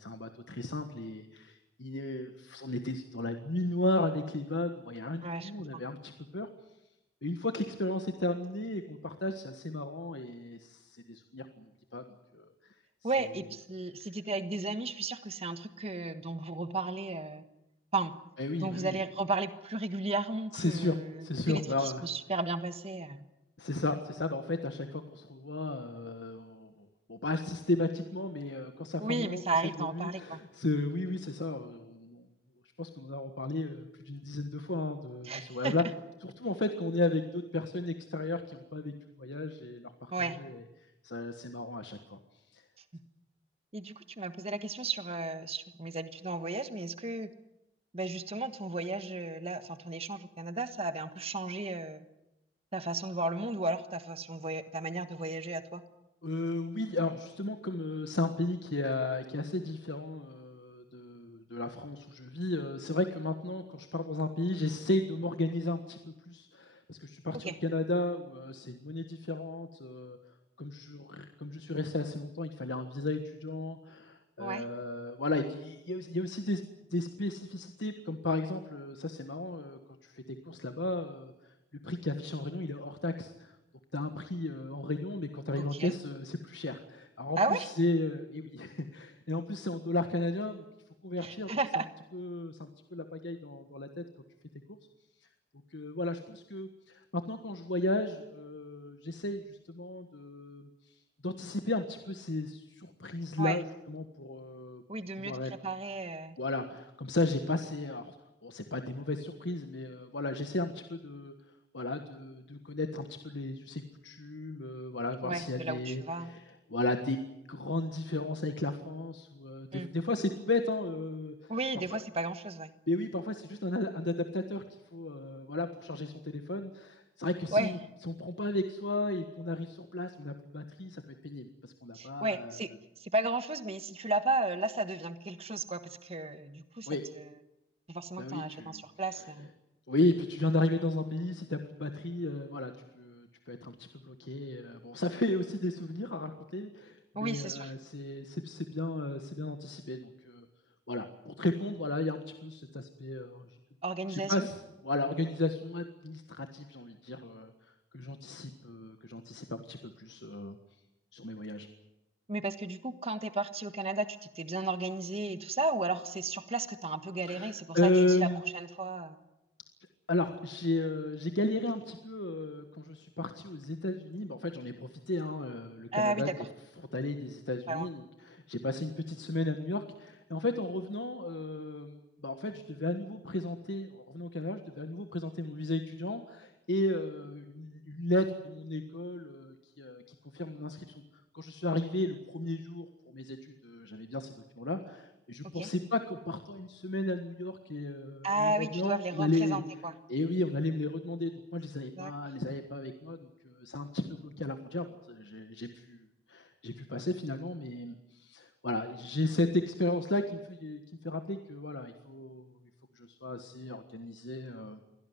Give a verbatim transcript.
C'est un bateau très simple et il est on était dans la nuit noire avec les vagues, bon il y a rien du Ouais, je tout, on comprends. avait un petit peu peur. Et une fois que l'expérience est terminée et qu'on le partage, c'est assez marrant et c'est des souvenirs qu'on n'oublie pas donc heu, Ouais et c'est puis si tu étais avec des amis, je suis sûre que c'est un truc que dont vous reparlez, heu, enfin, Eh oui, dont bah vous allez oui. reparler plus régulièrement C'est sûr, que c'est que sûr, des trucs qui se sont bah super bien passés, heu C'est ça, c'est ça. Bah, en fait, à chaque fois qu'on se revoit, heu, on bon, pas systématiquement, mais heu, quand ça fait un Oui, mais moment ça qu'on s'est arrive d'en pas vu, reparler, quoi. c'est oui, oui, c'est ça, heu, on je pense qu'on en a reparlé, heu, plus d'une dizaine de fois, hein, de de ce voyage-là. Surtout, en fait, quand on est avec d'autres personnes extérieures qui ont pas vécu le voyage et leur partager Ouais. et ça c'est marrant à chaque fois. Et du coup, tu m'as posé la question sur, heu, sur mes habitudes en voyage, mais est-ce que, bah, justement ton voyage, heu, là, enfin ton échange au Canada, ça avait un peu changé, heu, ta façon de voir le monde ou alors ta façon de voya ta manière de voyager à toi? Heu, oui, alors justement comme, heu, c'est un pays qui est a qui est assez différent, heu, de de la France où je vis, heu, c'est vrai que maintenant quand je pars dans un pays, j'essaie de m'organiser un petit peu plus. Parce que je suis parti au OK. Canada où, heu, c'est une monnaie différente, heu, comme je r comme je suis resté assez longtemps, il fallait un visa étudiant, Ouais. heu, voilà et puis il y a il y a aussi des des spécificités comme par exemple, heu, ça c'est marrant, heu, quand tu fais tes courses là-bas, heu, le prix qui est affiché en rayon, il est hors taxe. Donc tu as un prix, heu, en rayon, mais quand tu arrives en OK. caisse, heu, c'est plus cher. Alors en Ah plus ouais? c'est, heu et oui et en plus c'est en dollars canadiens, donc il faut convertir, donc c'est un petit peu c'est un petit peu la pagaille dans dans la tête quand tu fais tes courses. Donc heu, voilà, je pense que maintenant quand je voyage, heu, j'essaye justement de d'anticiper un petit peu ces surprises-là Ouais. justement pour, heu, Oui, pour de mieux te pouvoir être préparer, heu voilà, comme ça j'ai pas ces alors bon, c'est pas des mauvaises surprises, mais heu, voilà, j'essaie un petit peu de voilà, de de connaître un petit peu les us et coutumes, heu, voilà, voir Ouais, s'il y a de là où tu des vas. voilà, des grandes différences avec la France ou heu, des f des Mmh. fois c'est tout bête, hein, heu, Oui, des fois, parfois c'est pas grand-chose, ouais. mais oui, parfois c'est juste un a un adaptateur qu'il faut, heu, voilà, pour charger son téléphone. C'est vrai que si on Ouais. si on prend pas avec soi et qu'on arrive sur place, on a plus de batterie, ça peut être pénible parce qu'on n'a Ouais, pas, c'est heu c'est pas grand-chose, mais si tu l'as pas, heu, là, ça devient quelque chose, quoi, parce que du coup, ça te Oui. faut forcément Bah que tu en oui, achètes un sur tu place, heu oui et puis tu viens d'arriver dans un pays, si tu as plus de batterie, heu, voilà, tu peux tu peux être un petit peu bloqué, heu, bon, ça fait aussi des souvenirs à raconter, Oui, mais c'est sûr. heu, c'est c'est b c'est bien, heu, c'est bien anticipé donc heu, voilà. Pour te répondre, voilà, il y a un petit peu cet aspect, heu, j je sais pas Organisation? s voilà, organisation administrative, j'ai envie de dire, heu, que j'anticipe, heu, que j'anticipe un petit peu plus, heu, sur mes voyages. Mais parce que du coup, quand tu es parti au Canada, tu t'étais bien organisé et tout ça? Ou alors c'est sur place que tu as un peu galéré, c'est pour ça que tu dis la Hem prochaine fois, heu alors j'ai, heu, j'ai galéré un petit peu, heu, quand je suis parti aux États-Unis. Bah, en fait, j'en ai profité, hein, heu, le Ah oui, Canada, c'est d'accord. frontalier des Pas États-Unis, loin. donc j'ai passé une petite semaine à New York et en fait, en revenant, hem, bah, en fait, je devais à nouveau présenter en revenant au Canada, je devais à nouveau présenter mon visa étudiant et heu, une une lettre de mon école, heu, qui, heu, qui confirme mon inscription. Quand je suis arrivé le premier jour pour mes études, heu, j'avais bien ces documents-là et je pensais OK. pas qu'en partant une semaine à New York et heu et en Ah oui, tu dois revenant, les on allait représenter, quoi. et oui, on allait me les redemander. Donc moi, je les avais pas D'accord. les avais pas avec moi, donc heu, ça a un petit peu bloqué à la frontière. Bon, ça j'ai j'ai pu j'ai pu passer finalement, mais voilà, j'ai cette expérience-là qui me fait qui me fait rappeler que voilà, il faut il faut que je sois assez organisé, heu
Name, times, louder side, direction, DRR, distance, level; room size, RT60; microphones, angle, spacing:
voice 1, 0.0-6.5 7.2-12.0 12.3-12.5 18.4-19.0 20.5-20.9 21.2-22.1 23.6-29.4 29.8-32.3 32.8-35.8 36.2-40.1 40.4-40.6 41.0-42.2 42.5-42.6 56.2-70.2 70.6-76.6 76.9-81.3 81.8-83.5 83.9-90.6 91.0-91.5 92.1-94.0 94.7-94.8 95.7-100.9 101.2-104.8 105.2-105.5 106.4-108.1 108.4-111.3 111.7-116.4 116.7-117.2 117.5-122.0 122.9-124.6 124.9-127.8 128.1-132.5 136.9-137.0 138.2-138.8 139.9-150.5 150.9-153.6 154.1-157.5 157.9-160.6 161.1-161.7 167.3-168.4 170.1-176.3 176.8-190.0 190.3-191.0 191.3-199.6 200.1-212.5 212.9-214.8, left 2 dB, 85° left, 7 dB, 1.5 m, -34 dB
voice 2, 5.2-5.8 13.0-17.4 17.9-18.2 18.5-23.2 29.0-30.4 35.2-35.7 40.1-40.4 43.7-47.3 47.9-52.0 52.7-55.8 67.4-67.5 74.4-74.6 85.6-85.9 87.4-87.7 91.2-91.9 103.4-103.6 104.9-106.4 115.2-116.3 119.7-119.9 121.5-122.7 127.5-127.7 131.9-132.7 133.0-136.9 137.2-137.3 137.9-139.5 147.1-147.7 153.8-154.3 162.3-168.3 168.5-169.2 175.9-176.3 177.7-177.9 195.4-195.7 198.2-199.9 202.0-202.1, right 2 dB, 35° right, 10 dB, 1.4 m, -34 dB
24.0 x 17.0 x 9.4 m, 0.92 s
head